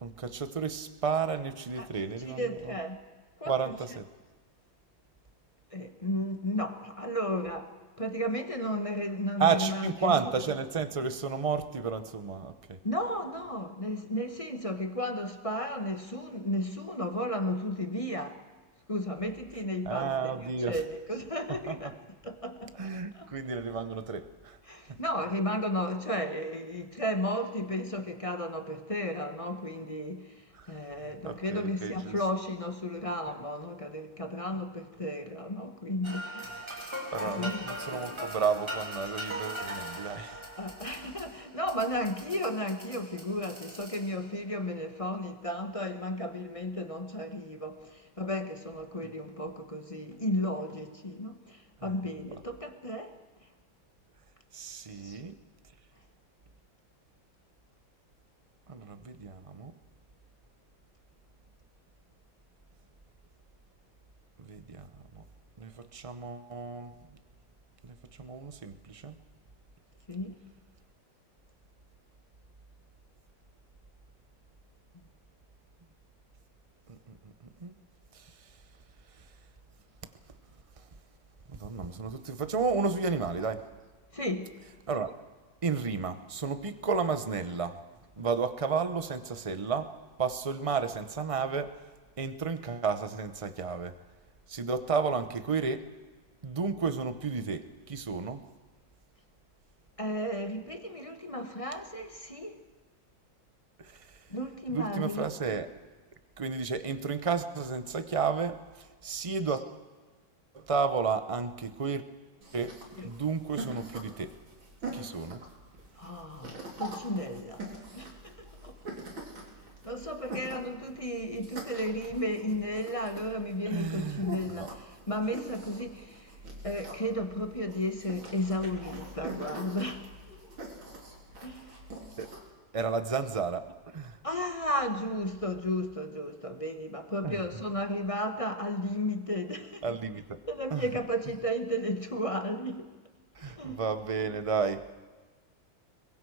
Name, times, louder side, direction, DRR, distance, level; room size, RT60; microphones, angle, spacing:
voice 1, 0.0-2.8 3.5-4.0 9.4-12.8 19.9-20.8 21.7-21.8 22.8-24.6 30.6-30.7 31.2-32.1 37.1-40.4 54.5-55.4 58.7-59.7 64.4-65.2 65.6-66.9 67.8-69.1 76.9-77.0 77.6-77.7 78.1-78.3 81.5-83.6 84.9-85.2 85.6-87.8 88.2-89.9 90.2-91.7 92.2-93.9 94.5-95.8 96.4-98.4 103.8-104.2 104.7-105.7 106.4-109.6 110.5-112.0 112.5-112.8 113.0-114.3 114.9-115.4 123.7-124.2 124.5-124.7 132.2-132.3 132.7-134.2 137.2-137.3 139.8-140.4 140.7-140.8 143.4-144.9, right 5 dB, 50° right, 10 dB, 0.4 m, -32 dB
voice 2, 1.8-3.0 3.4-3.8 5.7-7.7 8.0-10.1 12.8-18.4 18.9-22.0 22.2-23.3 24.7-38.3 40.5-53.1 54.9-55.2 70.1-70.4 84.1-84.5 100.0-102.6 104.3-105.2 109.5-109.6 113.0-113.1 116.0-117.6 117.9-118.7 119.8-130.0 131.4-131.9 134.2-139.8 140.5-142.9 143.4-143.8, equal, 20° left, 6 dB, 1.1 m, -34 dB
sound 1, 36.0-44.4, equal, 15° right, 2.9 m, -40 dB
sound 2, 112.4-132.4, right 2 dB, 75° right, 4.2 m, -44 dB
26.0 x 22.5 x 4.8 m, 1.3 s
omnidirectional pair, 2.2 m